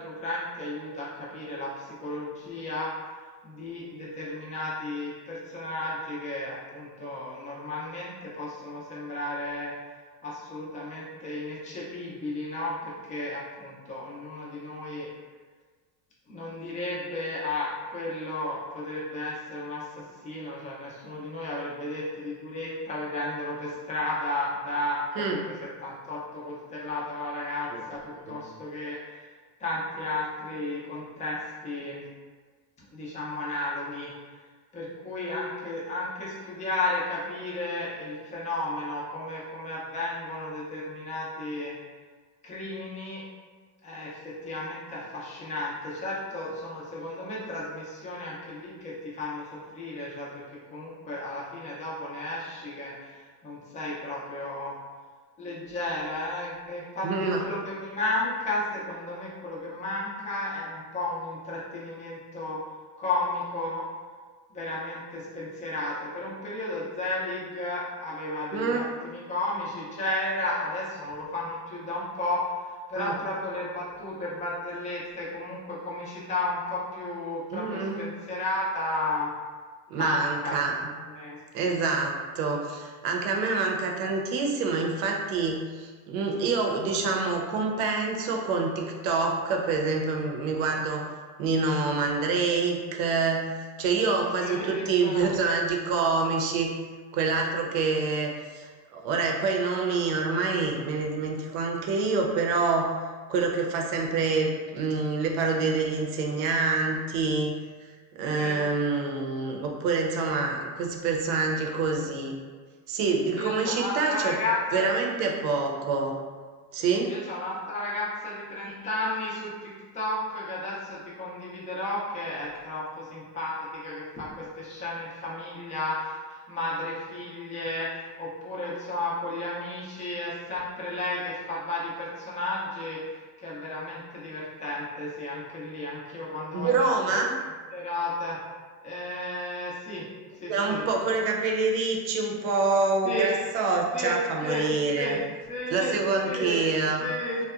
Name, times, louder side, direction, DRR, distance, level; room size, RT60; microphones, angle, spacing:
voice 1, 0.0-2.9 3.4-9.7 10.2-15.1 16.3-25.5 25.8-29.0 29.6-32.0 32.9-34.1 34.7-41.7 42.4-43.2 43.8-49.4 49.7-50.4 50.7-53.1 53.4-54.7 55.4-62.6 63.0-63.8 64.5-72.4 72.9-79.3 79.9-80.6 81.1-81.4 94.4-95.3 108.4-108.6 113.3-114.9 117.1-133.0 133.4-137.2 137.7-138.4 138.8-140.1 140.4-140.8 143.0-143.3 143.9-145.2 145.5-146.7 147.0-147.5, left 2 dB, 20° left, -6 dB, 0.3 m, -33 dB
voice 2, 57.0-57.5 68.5-68.9 73.0-73.2 77.5-78.1 79.9-80.7 81.5-91.0 91.4-93.5 93.8-96.7 97.1-102.9 103.3-107.5 108.2-112.4 112.9-114.4 114.7-116.1 116.7-117.2 136.5-137.3 140.5-145.2 145.7-147.1, right 4 dB, 70° right, 1 dB, 0.6 m, -26 dB
2.7 x 2.1 x 2.3 m, 1.5 s
supercardioid pair, 130°, 48 cm